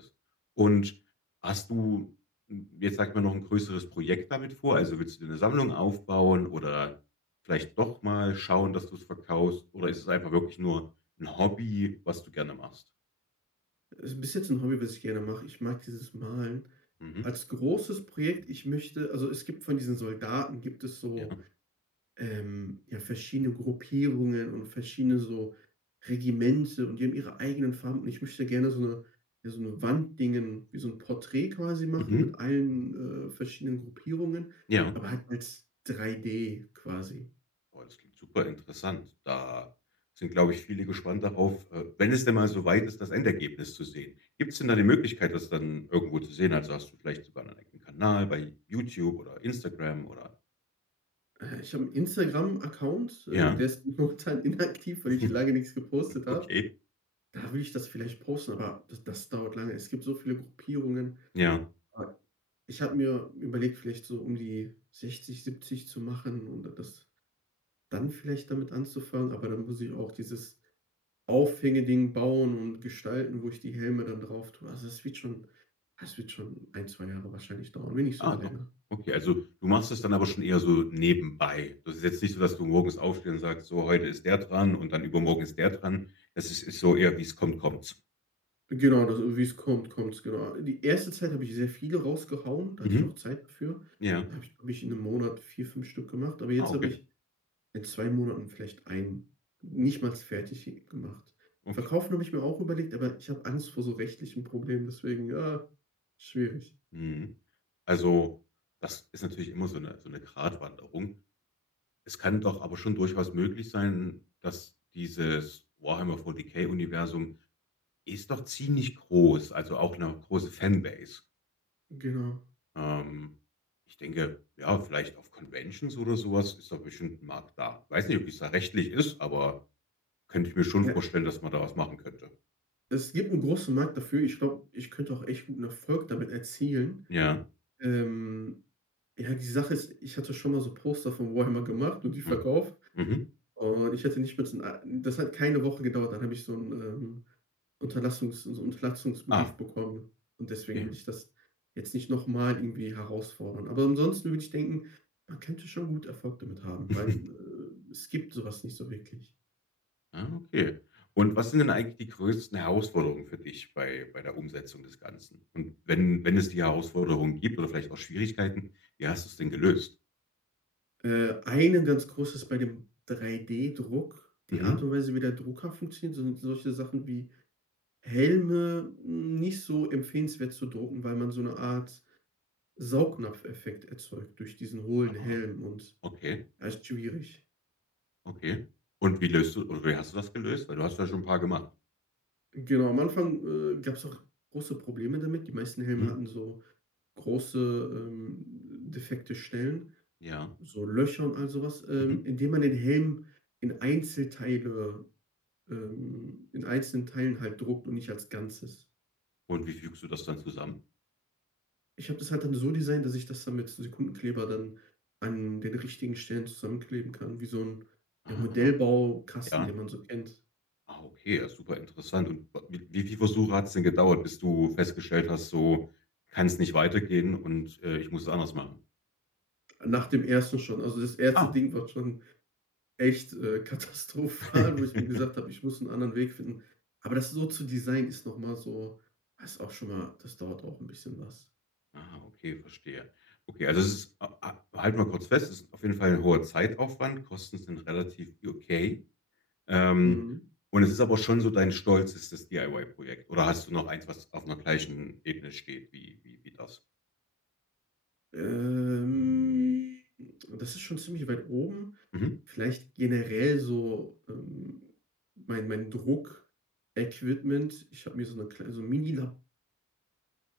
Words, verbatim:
Und hast du, hm, jetzt sage ich mal, noch 'n größeres Projekt damit vor? Also, willst du dir 'ne Sammlung aufbauen oder vielleicht doch mal schauen, dass du's verkaufst? Oder ist es einfach wirklich nur 'n Hobby, was du gerne machst? Es ist bis jetzt 'n Hobby, was ich gerne mache. Ich mag dieses Malen. Mhm. Als großes Projekt ich möchte also, es gibt von diesen Soldaten gibt es so, Ja. ähm, ja, verschiedene Gruppierungen und verschiedene so Regimente und die haben ihre eigenen Farben und ich möchte gerne so 'ne ja, so 'ne Wanddingen wie so 'n Porträt quasi machen mit Mhm. allen, äh, verschiedenen Gruppierungen, Ja. aber halt als drei D quasi. Oh, das klingt super interessant. Da sind, glaube ich, viele gespannt darauf, äh, wenn es denn mal so weit ist, das Endergebnis zu sehen. Gibt's denn da die Möglichkeit, das dann irgendwo zu sehen? Also, hast du vielleicht sogar 'nen eigenen Kanal bei YouTube oder Instagram oder Äh, ich habe 'n Instagram-Account, äh, Ja. der ist momentan inaktiv, weil ich lange nix gepostet habe. Okay. Da will ich das vielleicht posten, aber das das dauert lange. Es gibt so viele Gruppierungen. Ja. Ah, ich habe mir überlegt, vielleicht so um die sechzig, siebzig zu machen und das dann vielleicht damit anzufangen, aber dann muss ich auch dieses Aufhänge-Ding bauen und gestalten, wo ich die Helme dann drauf tue. Also, es wird schon es wird schon ein, zwei Jahre wahrscheinlich dauern, wenn nicht sogar Ah, doch. länger. Okay, also, du machst es dann aber schon eher so nebenbei. Das ist jetzt nicht so, dass du morgens aufstehst und sagst: „So, heute ist der dran und dann übermorgen ist der dran.“ Es ist ist so eher, wie's kommt, kommt's. Genau, das wie's kommt, kommt's, genau. Die erste Zeit habe ich sehr viele rausgehauen, da hatte ich auch Mhm. Zeit dafür. Ja. Da habe ich, glaube ich, in 'nem Monat vier, fünf Stück gemacht, aber Ah, jetzt habe okay. ich in zwei Monaten vielleicht ein nicht mal fertig gemacht. Okay. Verkaufen habe ich mir auch überlegt, aber ich habe Angst vor so rechtlichen Problemen, deswegen, ja, schwierig. Mhm. Also, das ist natürlich immer so 'ne so 'ne Gratwanderung. Es kann doch aber schon durchaus möglich sein, dass dieses Warhammer 40k-Universum ist doch ziemlich groß, also, auch 'ne große Fanbase. Genau. Ähm, ich denke, ja, vielleicht auf Conventions oder so was ist da bestimmt 'n Markt da. Weiß nicht, wie's da rechtlich ist, aber könnte ich mir schon Ja. vorstellen, dass man da was machen könnte. Es gibt 'n großen Markt dafür. Ich glaube, ich könnte auch echt guten Erfolg damit erzielen. Ja. Ähm, ja, die Sache ist, ich hatte schon mal so Poster von Warhammer gemacht und die Mhm. verkauft Mhm. und ich hatte nicht mal so 'n a das hat keine Woche gedauert, dann habe ich so 'n, ähm, Unterlassungs so 'n Unterlassungsbrief Ah. bekommen und deswegen will Okay. ich das jetzt nicht noch mal irgendwie herausfordern. Aber ansonsten würde ich denken, man könnte schon gut Erfolg damit haben, weil, äh, es gibt so was nicht so wirklich. Ah, okay. Und was sind denn eigentlich die größten Herausforderungen für dich bei bei der Umsetzung des Ganzen? Und wenn wenn es die Herausforderungen gibt oder vielleicht auch Schwierigkeiten, wie hast du's denn gelöst? Äh, eine ganz groß ist bei dem drei D-Druck, die Art Mhm. und Weise, wie der Drucker funktioniert, sind solche Sachen wie Helme nicht so empfehlenswert zu drucken, weil man so 'ne Art Saugnapfeffekt erzeugt durch diesen hohlen Aha. Helm und Okay. ja, ist schwierig. Okay. Und wie löst du oder wie hast du das gelöst? Weil du hast ja schon 'n paar gemacht. Genau, am Anfang, äh, gab's auch große Probleme damit. Die meisten Helme Mhm. hatten so große, ähm, defekte Stellen, Ja. so Löcher und all so was. Ähm, Mhm. indem man den Helm in Einzelteile ähm, in einzelnen Teilen halt druckt und nicht als Ganzes. Und wie fügst du das dann zusammen? Ich habe das halt dann so designt, dass ich das dann mit Sekundenkleber dann an den richtigen Stellen zusammenkleben kann, wie so 'n, ja, Ah. Modellbaukasten, den Ja. man so kennt. Ah, okay, ja, super interessant. Und wa wie wie viele Versuche hat's denn gedauert, bis du festgestellt hast, so kann's nicht weitergehen und, äh, ich muss es anders machen? Nach dem ersten schon. Also, das erste Ah. Ding war schon echt, äh, katastrophal, wo ich mir gesagt habe, ich muss 'n anderen Weg finden. Aber das so zu designen ist noch mal so ist auch schon mal das dauert auch 'n bisschen was. Ah, okay, verstehe. Okay, also, es ist a a halten wir kurz fest, es ist auf jeden Fall 'n hoher Zeitaufwand, Kosten sind relativ okay. Ähm, Mhm. und es ist aber schon so dein stolzestes DIY-Projekt oder hast du noch eins, was auf 'ner gleichen Ebene steht wie wie wie das? Ähm, das ist schon ziemlich weit oben. Mhm. Vielleicht generell so, ähm, mein mein Druck-Equipment. Ich habe mir so 'ne klei so 'n Minilab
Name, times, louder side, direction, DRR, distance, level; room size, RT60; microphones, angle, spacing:
voice 1, 0.6-0.9 1.4-2.0 2.5-6.9 7.5-8.8 9.3-10.8 11.2-12.7 17.0-17.3 21.2-21.3 32.1-32.2 34.7-34.9 37.7-37.9 38.3-39.7 40.2-44.1 44.4-47.5 47.9-50.3 53.3-53.6 55.2-55.3 56.5-56.6 61.3-61.6 78.2-78.4 79.1-86.0 86.4-87.9 92.9-93.0 94.0-94.3 96.6-96.7 101.7-101.8 106.9-107.3 107.9-108.3 108.8-111.1 112.1-114.1 114.4-114.7 114.9-117.3 118.1-121.2 122.8-123.3 124.0-124.3 124.6-129.5 130.3-132.1 137.1-137.4 142.3-142.4 143.0-143.2 149.3-149.5 150.7-150.8 156.9-157.0 160.1-160.7 161.2-161.9 162.2-165.2 165.5-168.5 169.0-169.9 174.5-174.8 186.2-186.4 188.4-188.6 189.0-191.6 196.0-196.1 200.2-200.5 202.1-202.2 209.5-210.7 218.3-218.5 219.5-219.7 220.9-222.4 222.7-225.8 226.3-228.8 231.3-231.5 234.4-234.6 241.9-243.0 243.6-244.0 244.4-248.0 248.4-248.9 249.7-250.1 250.7-256.1 256.6-256.7 262.1-262.3, left 3 dB, 50° left, 5 dB, 1.3 m, -29 dB
voice 2, 14.0-16.6 17.2-21.3 22.2-25.5 26.0-29.0 29.4-34.6 35.0-35.6 35.9-37.2 51.4-55.6 55.9-56.4 57.3-61.1 61.9-62.1 62.7-64.7 64.9-67.0 67.9-70.5 71.3-75.4 76.0-78.6 88.7-92.9 93.2-93.8 94.3-97.0 97.7-99.2 99.6-101.2 101.7-105.6 106.2-106.6 121.9-122.4 130.8-130.9 132.9-137.0 137.8-138.5 139.2-142.7 143.6-147.2 147.8-149.5 149.8-150.0 150.4-151.2 151.8-155.0 155.3-159.2 171.0-172.8 173.1-174.0 174.5-177.2 178.0-182.0 182.8-185.9 186.6-187.4 192.5-194.2 194.5-196.5 197.2-199.8 200.6-203.2 203.6-205.0 205.7-208.8 212.0-214.7 215.2-217.8 218.3-220.3 229.8-232.3 233.0-236.5 237.0-238.9 239.4-241.4 250.0-250.4 258.3-261.9 262.5-264.8 265.5-266.4 267.0-269.3, equal, 45° right, 3 dB, 3.7 m, -32 dB
12.5 x 7.8 x 3.3 m, 0.26 s
head